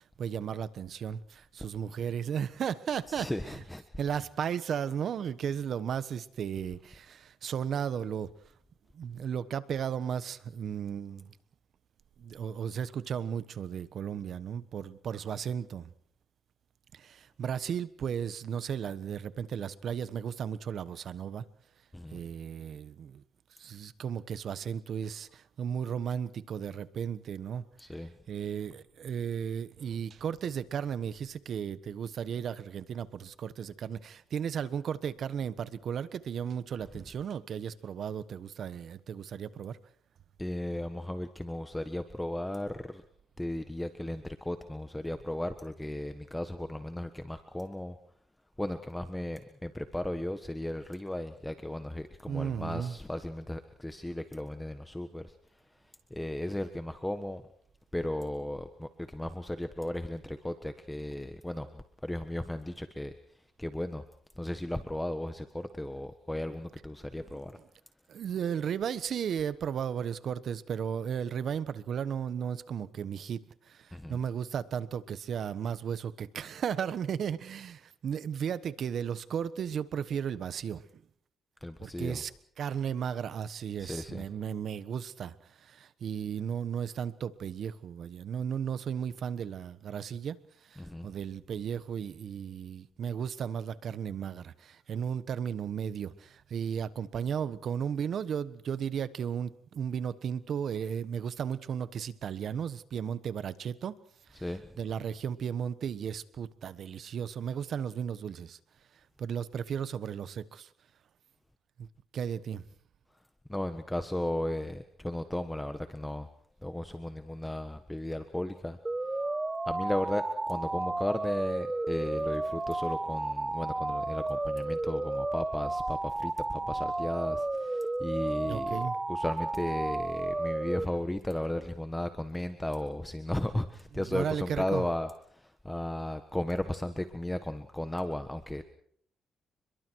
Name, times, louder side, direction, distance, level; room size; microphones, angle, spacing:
voice 1, 0.0-3.3 4.0-8.3 8.9-11.3 12.2-15.9 16.9-21.4 22.1-23.2 23.6-27.6 28.3-39.8 52.3-53.0 68.1-73.4 73.6-80.8 81.8-82.3 82.6-90.4 90.6-103.9 104.3-104.4 104.8-108.6 109.2-110.7 111.8-111.9 112.1-112.6 128.4-128.9 133.9-134.8, right 8 dB, 60° right, 1.3 m, -35 dB
voice 2, 3.1-3.8 4.1-4.2 21.9-22.2 27.8-28.1 40.4-43.0 43.4-48.0 48.6-57.4 57.9-64.0 64.4-67.6 73.9-74.2 81.6-82.2 83.8-84.2 90.8-91.1 104.3-104.8 113.5-116.3 116.6-118.8 119.7-128.8 129.1-138.6, left 1 dB, 10° left, 1.4 m, -35 dB
sound 1, 118.8-130.8, right 2 dB, 15° right, 1.3 m, -32 dB
29.5 x 22.0 x 4.7 m
cardioid pair, 90°, 0 cm